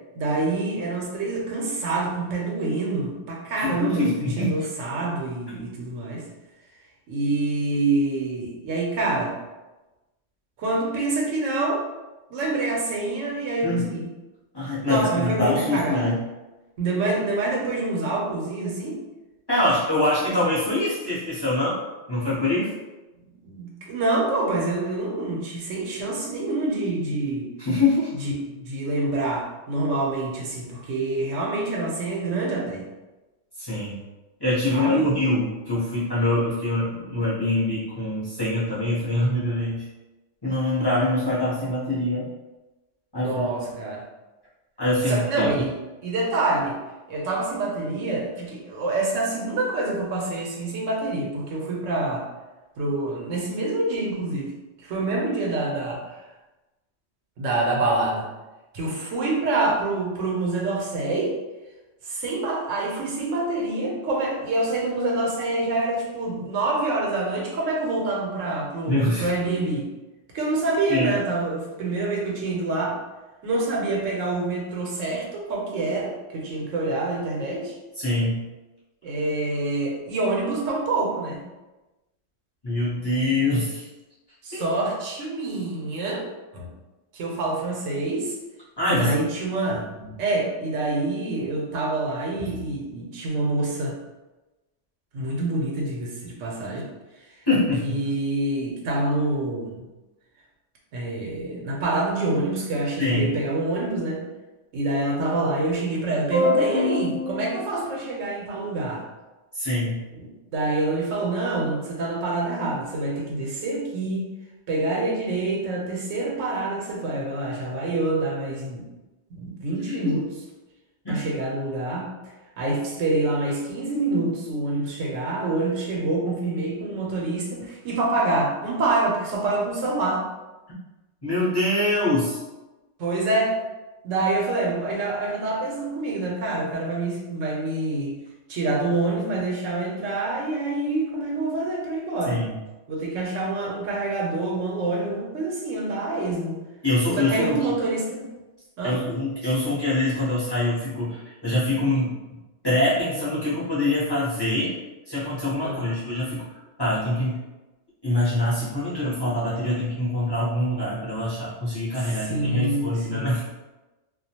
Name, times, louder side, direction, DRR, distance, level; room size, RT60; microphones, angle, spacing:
voice 1, 0.2-4.1 4.4-6.3 7.1-9.3 10.6-11.8 12.3-14.1 14.8-16.1 16.8-19.0 23.4-27.5 28.2-32.8 34.7-35.1 43.2-44.0 45.1-45.7 46.0-46.8 47.1-52.3 52.8-54.5 54.8-56.2 57.4-58.3 58.7-61.4 62.0-69.9 70.3-73.0 73.4-77.7 79.0-81.4 83.4-83.5 84.4-86.3 86.5-86.7 87.1-88.3 88.9-89.8 90.2-94.0 95.1-96.9 97.8-99.8 100.9-104.2 104.7-109.0 110.2-114.3 114.7-118.9 119.3-120.3 121.1-122.1 122.6-130.2 133.0-133.6 134.0-138.1 138.5-142.4 142.9-146.6 147.2-148.2 148.8-149.0 155.6-155.9 162.1-163.3, right 2 dB, 90° right, -1 dB, 1.0 m, -26 dB
voice 2, 3.6-4.7 13.6-14.0 14.5-16.2 19.5-21.8 22.1-22.7 27.6-28.1 33.6-34.0 34.4-39.9 40.4-42.3 43.1-43.4 44.8-45.6 68.9-69.3 70.9-71.1 77.9-78.4 82.6-83.9 84.5-84.7 88.8-89.2 89.7-90.1 92.4-92.5 97.5-98.0 103.0-103.3 106.3-107.7 109.5-110.0 119.9-120.1 121.0-121.2 131.2-132.4 142.2-142.6 146.8-147.6 148.8-152.2 152.6-154.8 155.1-156.5 156.8-157.4 158.0-163.4, left 1 dB, 25° left, -10 dB, 0.7 m, -24 dB
2.3 x 2.1 x 2.8 m, 1.1 s
omnidirectional pair, 1.3 m